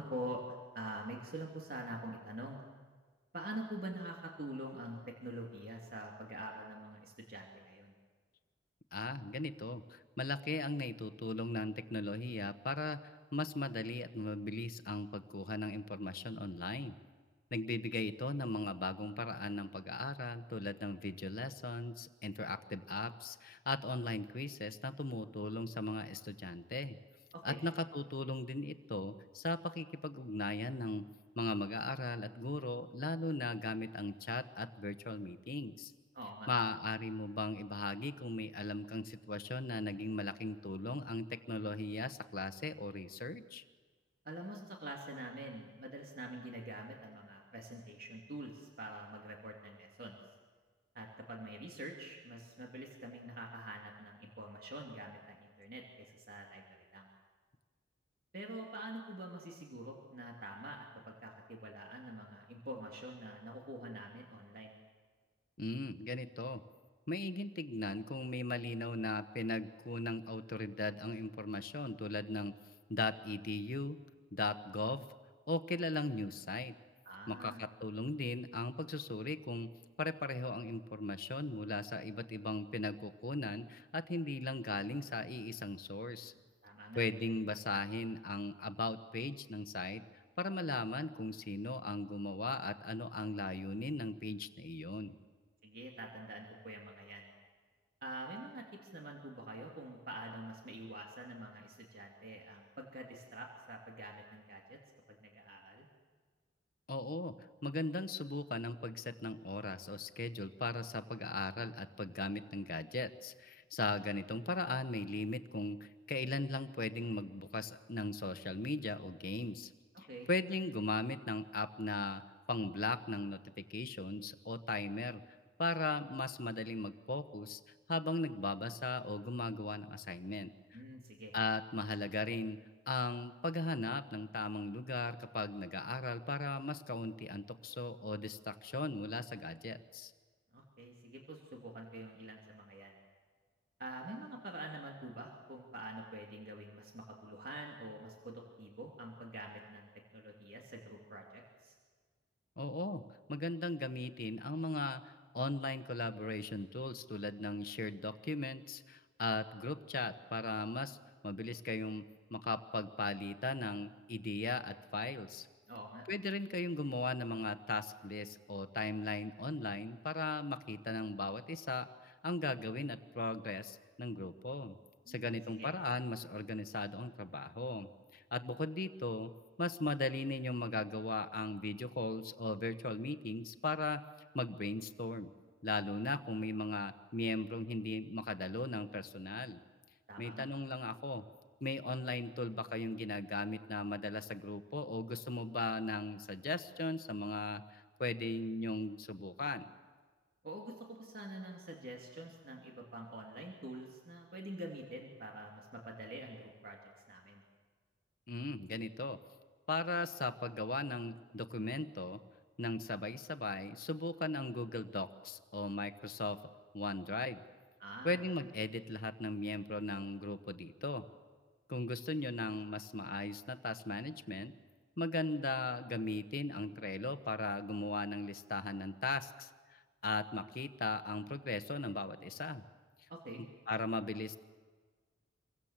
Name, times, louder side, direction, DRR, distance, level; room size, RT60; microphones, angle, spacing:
voice 1, 0.0-2.6 3.3-7.9 27.3-27.6 36.1-36.5 44.2-50.1 50.9-56.6 56.9-57.1 58.3-64.8 77.0-77.6 86.6-87.0 95.6-97.3 98.0-98.7 98.9-104.8 105.1-105.9 119.9-120.3 130.7-131.3 140.5-143.0 143.8-151.7 165.7-166.0 175.1-175.7 190.1-190.5 200.4-206.8 207.1-207.4 217.8-218.2 233.1-233.4, right 1 dB, 55° right, 1 dB, 2.9 m, -46 dB
voice 2, 8.9-16.9 17.5-27.0 27.4-31.0 31.4-35.9 36.5-43.6 65.6-66.6 67.1-72.5 72.9-74.0 74.3-75.0 75.5-76.7 77.3-79.7 80.0-86.3 86.9-90.0 90.4-95.2 106.9-107.3 107.6-119.7 120.0-122.2 122.5-125.2 125.6-127.6 127.9-130.8 131.3-132.6 132.9-140.1 152.6-153.0 153.3-155.0 155.3-161.0 161.2-162.0 162.3-165.5 166.1-174.7 175.1-179.3 179.6-184.0 184.3-185.3 185.6-189.6 190.2-191.2 191.6-199.7 208.3-209.2 209.7-212.2 212.6-216.4 216.7-217.4 218.0-221.0 221.7-224.5 225.0-232.6 233.7-234.4, left 2 dB, 55° left, 11 dB, 1.1 m, -38 dB
28.0 x 23.5 x 7.5 m, 1.4 s
head